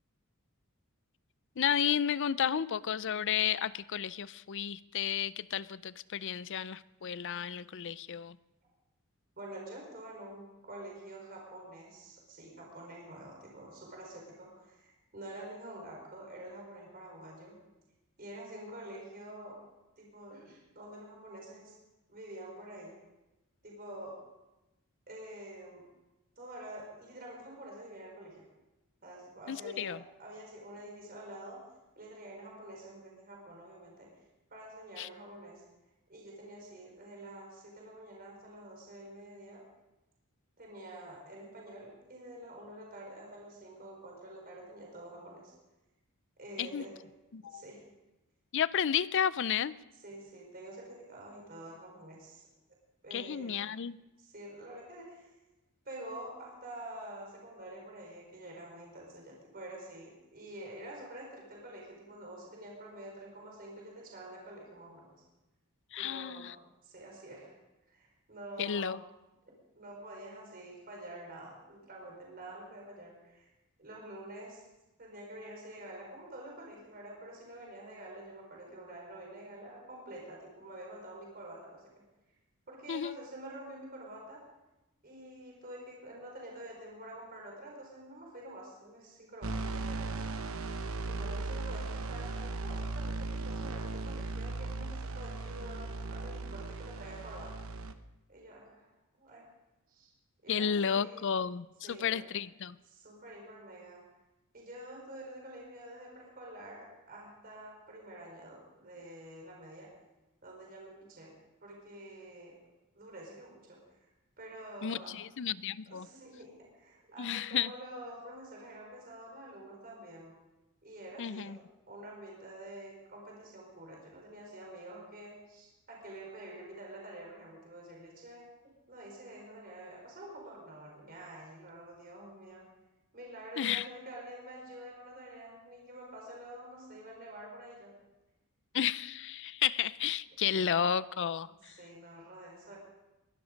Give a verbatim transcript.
Nadine, ¿me contás un poco sobre a qué colegio fuiste? ¿Qué tal fue tu experiencia en la escuela, en el colegio? Bueno, yo estuve en un colegio japonés, sí, japonés luego, tipo súper asiático. No era el Nihongaku, era el japonés paraguayo. Y era así un colegio, tipo, donde los japoneses vivían por ahí. Tipo, eh, todo era, literalmente los japoneses vivían en el colegio. O sea, tipo, ¿En así serio? había, había así un edificio al lado y le traían a japoneses desde Japón, obviamente, para enseñarnos japonés. Y yo tenía así, desde las siete de la mañana hasta las doce del mediodía tenía el español y desde las una de la tarde hasta las cinco o cuatro de la tarde tenía todo japonés. Eh, Es- desde- sí, ¿Y aprendiste japonés? sí, sí, tengo certificados y todo en japonés. Qué Eh, genial. sí, la verdad que pegó hasta secundaria por ahí, que ya era muy intenso, ya tipo era así. Y era súper estricto el colegio, tipo, vos si tenías promedio de tres coma cinco ya te echaban del colegio más o menos. ¡Ah! Tipo, sí, así era. Qué loco. No, no podías así fallar nada, literalmente nada no podía fallar. Los lunes tenía que venir así de gala, como todos los colegios, ¿verdad? Pero si no venías de gala, yo me acuerdo que una vez no vine de gala completa, tipo me había faltado mi corbata, no sé qué. Porque, no sé, se me rompió mi corbata y tuve que, no tenía todavía tiempo para comprar otra, entonces no me fui nomás, me- sin corbata completamente. Tipo, si me podés prestar, me dijo, obviamente que tengo horarios del colegio, que necesito esto y no, no les importa que me traiga corbata. Y yo, "Ah, bueno". Y Qué así, loco. Súper sí, estricto. súper, hiper, mega. Y yo estuve en ese colegio desde preescolar hasta primer año de la media, donde ya me piché, porque duré sí que mucho, pero Muchísimo tiempo. sí, así como los profesores eran pesados, los alumnos también. Y era así, Ujú. un ambiente de competición pura. Yo no tenía así amigos que a que le pedir invitarle la tarea, por ejemplo, tipo decirle, che, no hice esta tarea, pasaba un poco, no, ni ahí, luego, Dios mío. Milagro, yo necesito que alguien me ayude en una tarea, ni que me pase lo, no sé, iba a nevar por ahí yo. Qué loco. Sí, no, re denso era.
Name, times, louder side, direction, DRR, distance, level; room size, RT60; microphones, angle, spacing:
voice 1, 1.6-8.4 29.5-30.0 35.0-35.1 46.6-46.8 47.3-47.6 48.5-49.7 53.1-54.0 65.9-66.6 68.6-69.0 82.9-83.1 100.5-102.8 114.8-116.1 117.2-117.7 121.2-121.6 133.6-133.9 138.7-141.8, left 8 dB, 55° left, 18 dB, 0.5 m, -32 dB
voice 2, 9.4-17.6 18.2-19.6 20.0-21.8 22.1-23.0 23.6-24.2 25.1-25.9 26.4-28.4 29.0-29.9 30.2-31.7 32.0-34.1 34.5-35.6 36.1-39.6 40.6-45.5 46.4-47.0 47.4-47.8 50.0-52.4 53.0-53.7 54.2-55.3 55.8-65.2 65.9-66.6 66.8-67.6 67.9-69.0 69.7-73.5 73.8-74.6 75.0-81.9 82.7-84.4 85.0-90.4 91.0-97.7 98.3-98.9 99.2-99.4 99.9-100.1 100.4-101.3 101.8-102.3 102.9-104.1 104.5-109.9 110.4-112.6 112.9-114.0 114.4-115.2 115.9-120.4 120.8-121.5 121.9-128.5 128.9-132.7 133.1-138.0 140.5-140.7 141.6-142.8, right 1 dB, 45° right, -1 dB, 4.6 m, -47 dB
sound 1, 89.4-97.9, right 3 dB, 65° right, 0.9 m, -37 dB
23.0 x 12.5 x 5.2 m, 1.0 s
head